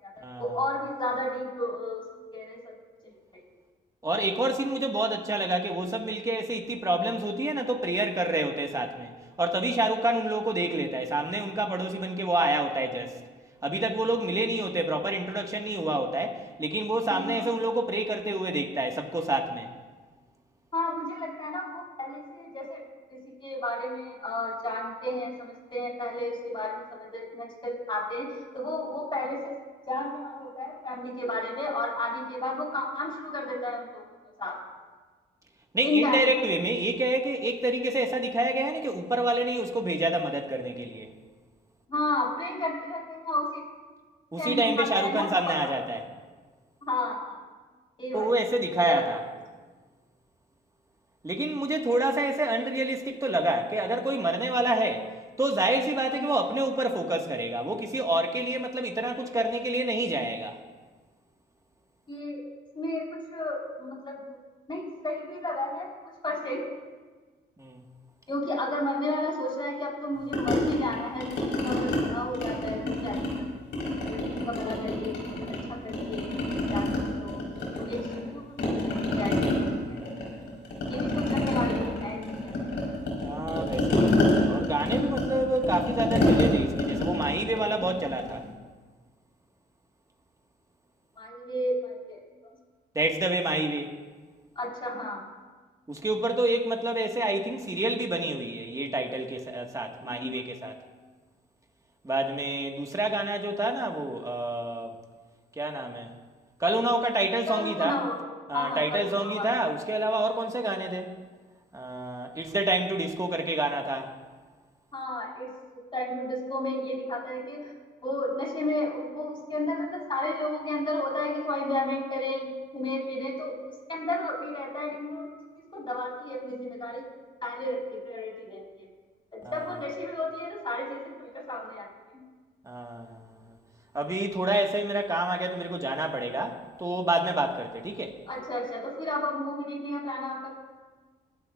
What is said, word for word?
तो हाँ। और भी ज्यादा डीप गहरे सब चले। और एक और सीन मुझे बहुत अच्छा लगा कि वो सब मिलके ऐसे इतनी प्रॉब्लम्स होती है ना तो प्रेयर कर रहे होते हैं साथ में, और तभी शाहरुख खान उन लोगों को देख लेता है, सामने उनका पड़ोसी बन के वो आया होता है जस्ट, अभी तक वो लोग मिले नहीं होते, प्रॉपर इंट्रोडक्शन नहीं हुआ होता है, लेकिन वो सामने ऐसे उन लोगों को प्रे करते हुए देखता है सबको साथ में। हाँ मुझे लगता है ना वो पहले से जैसे किसी के बारे में अ, जानते हैं समझते हैं, पहले उसके बारे में समझ कर आते हैं, तो वो वो पहले से जान रहा होता है फैमिली के बारे में, और आने के बाद वो काम शुरू कर देता है उन लोगों के साथ नहीं इनडायरेक्ट वे में। ये क्या है कि एक तरीके से ऐसा दिखाया गया है ना कि ऊपर वाले ने ही उसको भेजा था मदद करने के लिए। हाँ प्रे करते रहते हैं उसी उसी टाइम पे शाहरुख खान सामने आ जाता है। हाँ तो वो ऐसे दिखाया था, लेकिन मुझे थोड़ा सा ऐसे अनरियलिस्टिक तो लगा कि अगर कोई मरने वाला है तो जाहिर सी बात है कि वो अपने ऊपर फोकस करेगा, वो किसी और के लिए मतलब इतना कुछ करने के लिए नहीं जाएगा। ये इसमें कुछ मतलब नहीं सही भी लगा है कुछ परसेंट, क्योंकि अगर मरने वाला सोच रहा है कि अब तो मुझे मर ही जाना है, तो इसका हो जाता है तो क्या इसका बदला करिए अच्छा करिए क्या तो ये ये भी तो करने वाले हैं। हाँ वैसे और गाने भी मतलब काफ़ी ज़्यादा चले थे इसमें, जैसे वो माही वे वाला बहुत चला था, माही वे दैट्स द वे माही वे। अच्छा हाँ उसके ऊपर तो एक मतलब ऐसे आई थिंक सीरियल भी बनी हुई है ये टाइटल के साथ माही वे के साथ। बाद में दूसरा गाना जो था ना वो आ, क्या नाम है, कल उनाव का टाइटल सॉन्ग ही था, टाइटल सॉन्ग ही था। उसके अलावा और कौन से गाने थे, it's the time to disco करके गाना था। हाँ इट्स टाइम टू डिस्को में ये दिखाता है कि वो नशे में वो उसके अंदर मतलब सारे लोगों के अंदर होता है कि थोड़ा एंजॉयमेंट करें घूमे फिरे, तो उसके अंदर भी रहता है कि वो इसको दबाती है अपनी जिम्मेदारी पहले रखती है, प्रायोरिटी देती है। जब वो नशे में होती है तो सारी चीजें खुलकर सामने आती हैं। अभी थोड़ा ऐसा ही मेरा काम आ गया तो मेरे को जाना पड़ेगा, तो बाद में बात करते ठीक है। अच्छा अच्छा तो फिर आप मूवी देखने का प्लान आपका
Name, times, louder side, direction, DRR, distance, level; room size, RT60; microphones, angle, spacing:
voice 1, 0.4-2.0 2.3-2.7 3.3-3.4 17.1-17.4 20.7-22.8 23.1-29.6 29.9-34.0 34.4-34.6 35.8-36.3 41.9-43.6 44.4-45.7 46.9-47.4 48.0-48.3 48.8-49.2 56.1-56.3 62.1-62.4 62.7-64.4 64.7-66.6 68.3-73.4 74.0-77.5 77.8-79.5 79.9-80.0 80.9-82.7 91.2-92.2 94.6-95.3 100.0-100.5 107.5-108.3 108.5-109.6 114.9-117.7 118.0-123.6 123.9-125.3 125.7-127.0 127.4-128.9 129.3-132.2 138.3-140.5, left 1 dB, 25° left, -2 dB, 4.5 m, -32 dB
voice 2, 4.0-9.1 9.4-13.1 13.6-19.7 35.7-41.1 44.3-46.1 48.1-49.2 51.2-55.1 55.4-60.6 67.6-67.8 79.8-80.1 80.9-81.2 83.2-88.4 92.9-93.9 95.9-100.7 102.0-104.9 105.6-106.1 106.6-108.0 108.5-111.1 111.7-114.1 129.4-129.7 132.6-133.4 133.9-138.1, right 1 dB, 15° right, 3 dB, 1.7 m, -28 dB
sound 1, 70.3-72.0 72.3-73.4 73.7-75.6 75.9-78.3 78.6-88.4, left 1 dB, 90° left, 4.5 m, -27 dB
22.5 x 12.5 x 2.5 m, 1.4 s
cardioid pair, 80°, 18 cm